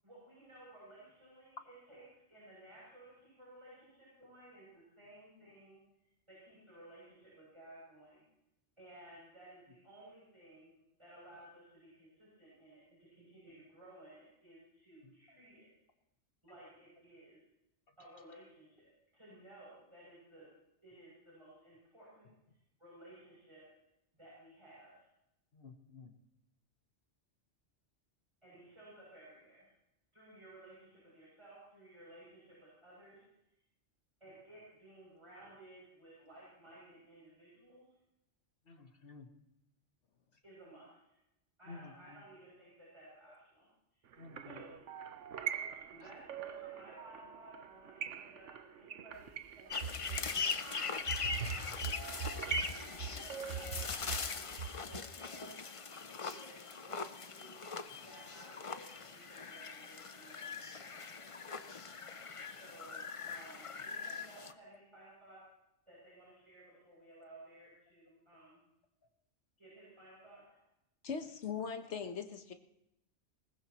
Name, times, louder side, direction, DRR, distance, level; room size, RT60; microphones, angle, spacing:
voice 1, 0.0-5.8 6.3-8.2 8.8-10.7 11.0-15.7 16.4-17.4 18.0-20.5 20.8-22.3 22.8-23.6 24.1-25.0 28.4-29.7 30.1-33.2 34.2-37.9 40.4-41.2 41.6-43.7 44.3-44.8 45.9-50.6 51.1-55.6 56.1-57.6 58.0-61.6 62.6-65.4 65.9-68.6 69.6-70.6, right 1 dB, 25° right, -8 dB, 7.3 m, -57 dB
voice 2, 15.0-15.4 25.5-26.1 38.7-39.3 41.7-42.2 44.2-44.6 56.0-56.2, left 4 dB, 55° left, 6 dB, 1.4 m, -53 dB
sound 1, 44.1-53.9, right 8 dB, 85° right, 1.1 m, -44 dB
sound 2, 49.2-49.3 49.8-50.3 51.0-53.1 53.5-55.0, right 6 dB, 70° right, 1.3 m, -41 dB
sound 3, 49.7-64.5, left 5 dB, 35° left, 0.6 m, -41 dB
voice 3, 71.0-72.5, left 6 dB, 70° left, 6 dB, 1.5 m, -40 dB
21.0 x 19.5 x 3.1 m, 0.83 s
omnidirectional pair, 1.2 m